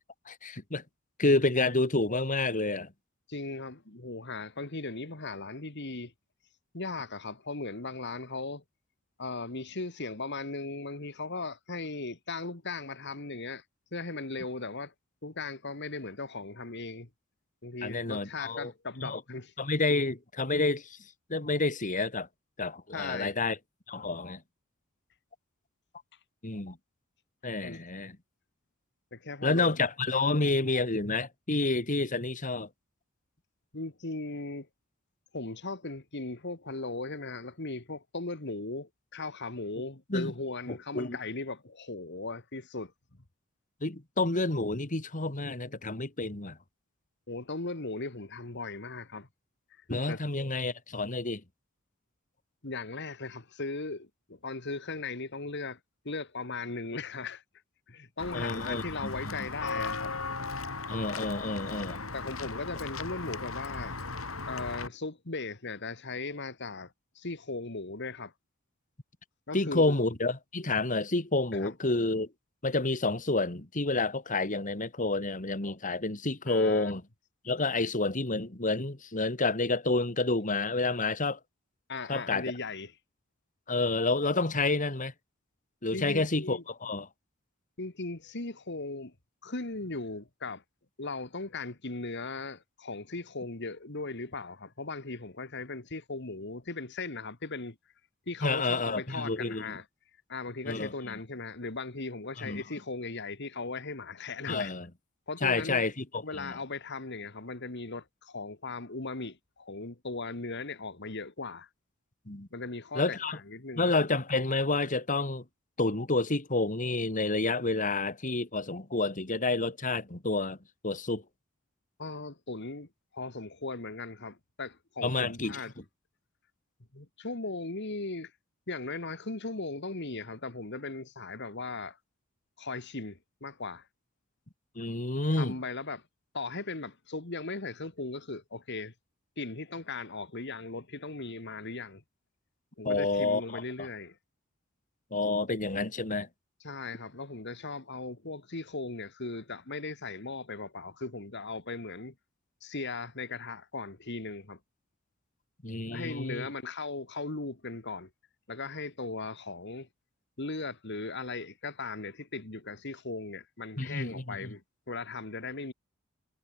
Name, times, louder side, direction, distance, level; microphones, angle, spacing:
voice 1, 0.3-0.8 1.2-2.9 17.8-18.7 19.0-19.2 19.6-21.0 21.3-22.3 22.6-23.6 23.9-24.4 26.4-26.8 27.4-28.2 29.4-32.7 40.1-40.3 40.7-41.2 43.8-46.6 49.9-51.4 58.3-59.5 60.9-62.0 69.5-72.3 72.6-77.0 77.5-81.4 82.1-82.4 83.7-85.1 85.8-87.1 98.4-99.6 100.7-101.2 102.4-102.6 104.5-104.9 105.4-106.6 112.3-112.5 112.9-113.4 113.8-115.4 115.8-120.6 120.8-121.2 125.0-125.6 134.8-135.5 142.8-143.9 145.1-146.3 155.6-156.5 163.8-164.5, left 3 dB, 40° left, 2.3 m, -29 dB
voice 2, 3.3-6.1 6.7-8.6 9.2-13.6 13.9-14.9 15.2-17.1 17.6-19.5 22.9-23.3 27.6-27.8 29.1-29.8 30.2-30.3 33.7-34.7 35.3-42.9 47.3-49.3 50.1-50.2 52.6-55.8 56.0-57.4 57.9-60.1 62.1-64.0 64.5-68.3 69.5-70.0 71.6-71.7 76.5-76.9 81.9-82.9 85.9-86.6 87.8-89.1 89.4-90.6 91.0-97.8 98.3-99.9 100.3-104.7 105.3-105.8 106.2-111.7 112.5-113.9 122.0-122.9 123.1-125.7 126.9-128.3 128.7-132.0 132.6-133.8 135.4-136.0 136.3-138.9 139.4-142.0 142.8-144.2 146.6-152.1 152.6-154.6 155.9-158.1 158.5-159.9 160.4-164.6 164.9-165.7, left 3 dB, 55° left, 2.2 m, -38 dB
Walk footsteps / Bell, 58.2-64.9, left 3 dB, 75° left, 6.4 m, -37 dB
head